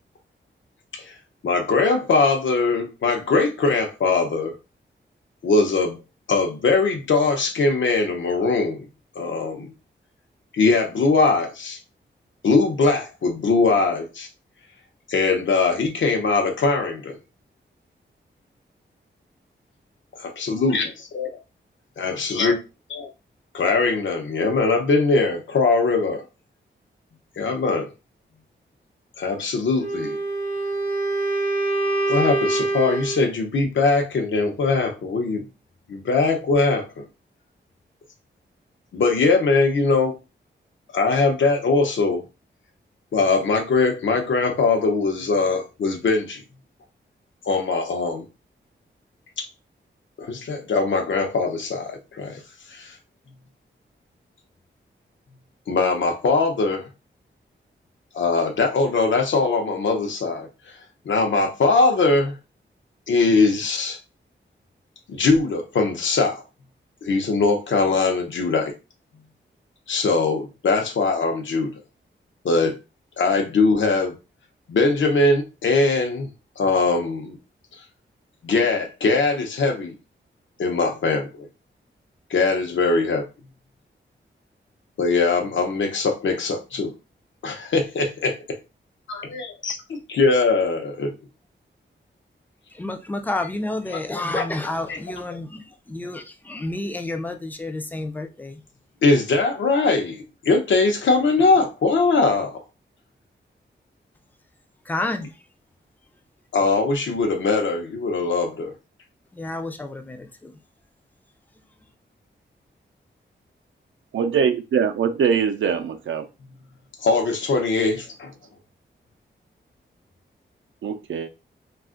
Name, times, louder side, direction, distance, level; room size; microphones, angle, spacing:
voice 1, 1.4-4.5 5.4-6.0 6.3-8.9 9.2-9.7 10.5-11.8 12.4-14.3 15.1-17.2 20.2-20.9 21.1-21.3 22.0-22.6 22.9-23.1 23.5-26.2 27.4-27.9 29.2-30.2 32.1-35.4 35.9-37.0 38.9-40.1 40.9-42.2 43.1-46.4 47.5-48.3 49.4-49.5 50.2-52.4 52.7-52.9 55.7-56.9 58.1-60.5 61.1-62.4 63.1-64.0 65.1-66.4 67.0-68.7 69.9-71.7 72.4-72.7 73.2-74.2 74.7-76.3 76.6-77.4 78.4-79.9 80.6-81.5 82.3-83.3 85.0-86.9 87.4-88.6 89.1-89.7 90.1-91.1 94.4-94.5 94.9-95.0 99.0-102.6 106.5-108.7 117.0-118.3, left 3 dB, 75° left, 0.7 m, -21 dB
Wind instrument woodwind instrument, 29.8-33.3, right 2 dB, 55° left, 0.9 m, -25 dB
voice 2, 92.7-98.6 104.9-105.4 109.3-110.5, left 2 dB, 10° left, 0.3 m, -30 dB
voice 3, 114.1-116.3 120.8-121.3, right 7 dB, 80° right, 0.5 m, -22 dB
2.5 x 2.4 x 3.6 m
wide cardioid pair, 175°, 20 cm